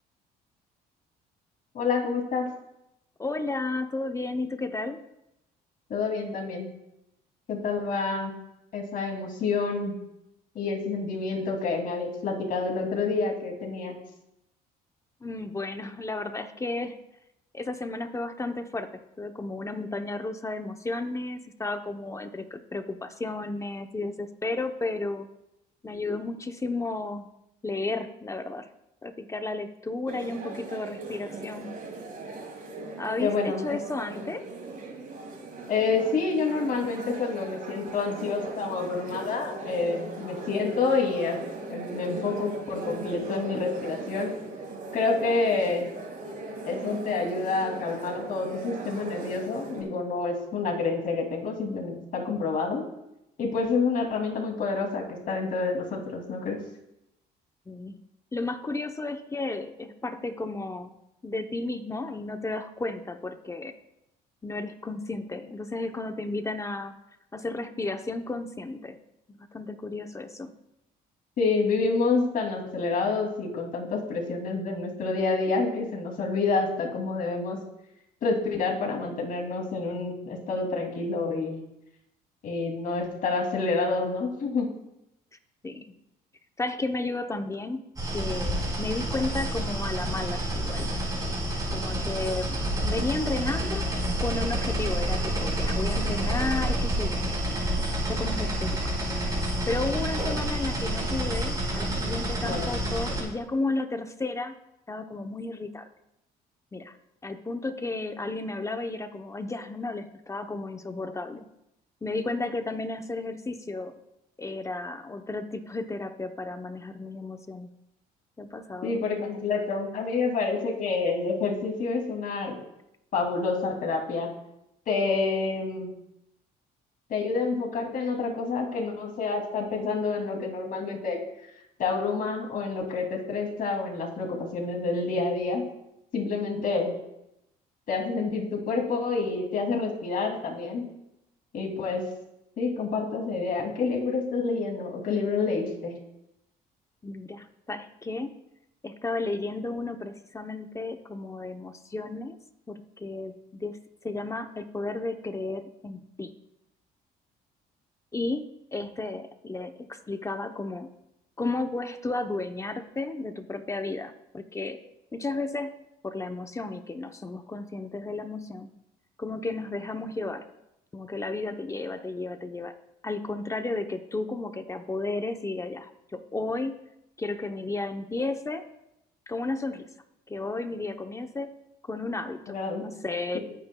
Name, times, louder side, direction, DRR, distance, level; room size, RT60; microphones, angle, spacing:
voice 1, 1.7-2.4 5.9-6.7 7.5-8.3 8.7-9.9 10.5-14.0 33.2-33.8 35.7-41.4 41.7-44.3 44.9-45.9 46.6-52.8 53.4-56.6 71.4-77.6 78.2-81.6 82.4-84.7 102.4-102.7 118.8-122.6 123.1-124.3 124.9-125.9 127.1-131.2 131.8-135.6 136.1-136.9 137.9-140.9 141.5-142.0 142.6-145.9 182.5-182.8 183.3-183.4, left 4 dB, 55° left, 1 dB, 2.7 m, -28 dB
voice 2, 3.2-5.0 15.2-17.0 17.5-25.3 25.8-27.3 27.6-28.7 29.0-31.7 33.0-34.4 57.7-58.0 58.3-60.9 61.2-63.7 64.4-66.9 67.3-69.0 69.3-70.5 85.6-86.0 86.6-87.9 88.1-90.9 91.7-93.9 94.2-97.2 97.8-99.0 99.7-104.6 104.9-105.9 106.7-107.0 107.2-111.4 112.0-113.9 114.4-117.7 118.4-119.0 147.0-148.3 148.8-152.4 152.7-156.3 158.1-160.9 161.4-164.8 165.1-165.7 166.0-168.7 169.2-170.4 170.9-172.7 173.0-176.8 177.2-178.7 179.3-179.9 180.3-181.5 181.8-183.4, left 2 dB, 15° left, 7 dB, 0.8 m, -33 dB
Crowd of people in a small room, 30.1-49.8, right 3 dB, 55° right, 4.8 m, -39 dB
sound 1, 88.0-103.2, right 1 dB, 20° right, 4.6 m, -29 dB
20.0 x 8.9 x 2.3 m, 0.86 s
cardioid pair, 110°, 17 cm